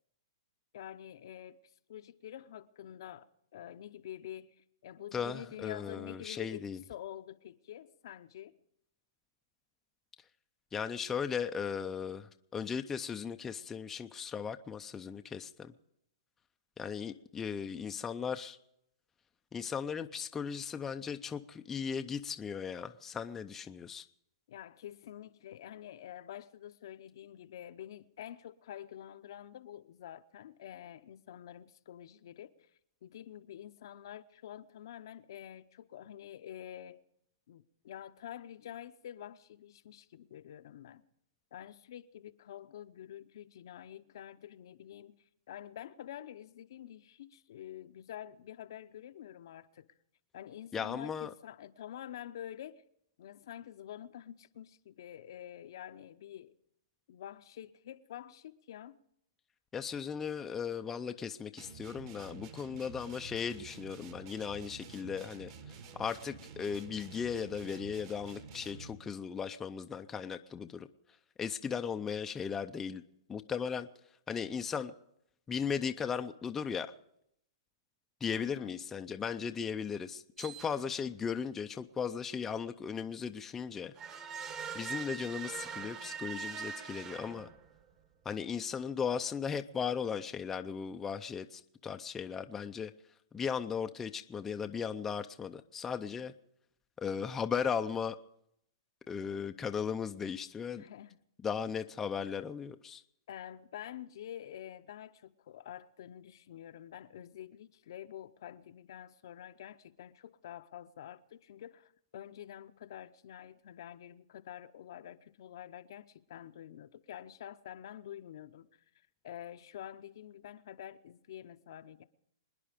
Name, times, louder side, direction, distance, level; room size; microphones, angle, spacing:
voice 1, 0.7-1.6 1.9-3.3 3.5-8.5 24.5-32.5 33.0-37.0 37.5-41.0 41.5-49.9 50.3-52.8 53.2-56.6 57.1-59.0 78.3-78.8 100.8-101.2 103.3-118.7 119.2-122.0, left 11 dB, 60° left, 0.7 m, -47 dB
voice 2, 5.1-6.8 10.7-15.7 16.8-18.6 19.5-24.0 50.7-51.3 59.7-70.9 71.4-73.0 73.3-73.9 74.3-74.9 75.5-76.9 78.2-83.9 84.7-87.5 88.2-92.9 93.3-96.3 97.0-98.2 99.1-100.8 101.4-103.0, left 6 dB, 10° left, 0.5 m, -37 dB
sound 1, 61.6-69.1, right 5 dB, 45° right, 2.0 m, -50 dB
sound 2, 80.4-81.1 83.9-87.8, right 7 dB, 25° right, 1.2 m, -42 dB
25.5 x 10.0 x 5.1 m
hypercardioid pair, 150°, 3 cm